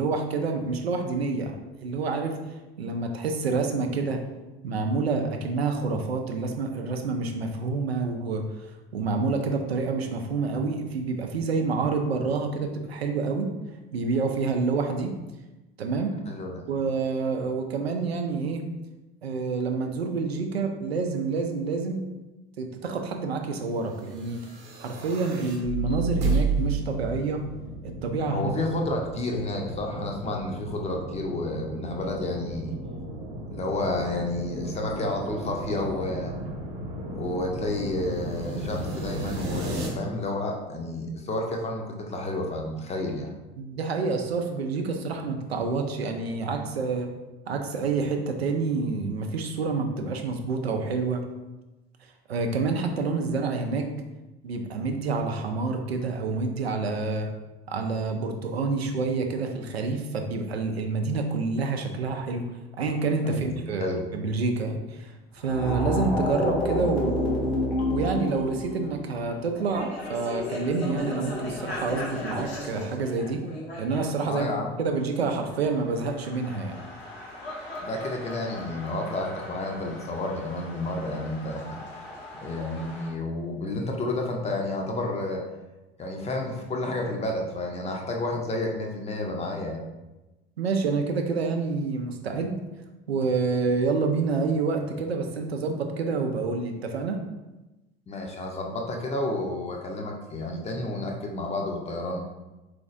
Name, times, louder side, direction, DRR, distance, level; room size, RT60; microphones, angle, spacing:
voice 1, 0.0-2.4 2.8-4.2 4.6-8.5 8.9-13.5 13.9-15.1 15.8-16.1 16.7-18.6 19.2-22.0 22.6-24.4 24.8-27.4 27.8-28.5 43.6-47.1 47.5-51.2 52.3-53.9 54.4-57.3 57.7-62.5 62.8-67.4 67.9-73.4 73.8-74.5 74.8-76.8 90.6-92.5 93.1-97.2, right 4 dB, 80° right, 4 dB, 0.5 m, -28 dB
voice 2, 16.3-16.6 28.3-32.7 33.5-36.3 37.1-43.3 63.2-64.0 74.2-74.7 77.6-82.1 82.4-85.4 86.0-89.8 98.1-102.2, left 2 dB, 20° left, 1 dB, 0.6 m, -31 dB
sound 1, 24.1-39.9, right 2 dB, 50° right, 1.0 m, -33 dB
sound 2, 65.4-74.3 75.7-83.1, left 1 dB, 80° left, 1.0 m, -33 dB
3.8 x 3.2 x 2.5 m, 1.1 s
figure-of-eight pair, 70°, 31 cm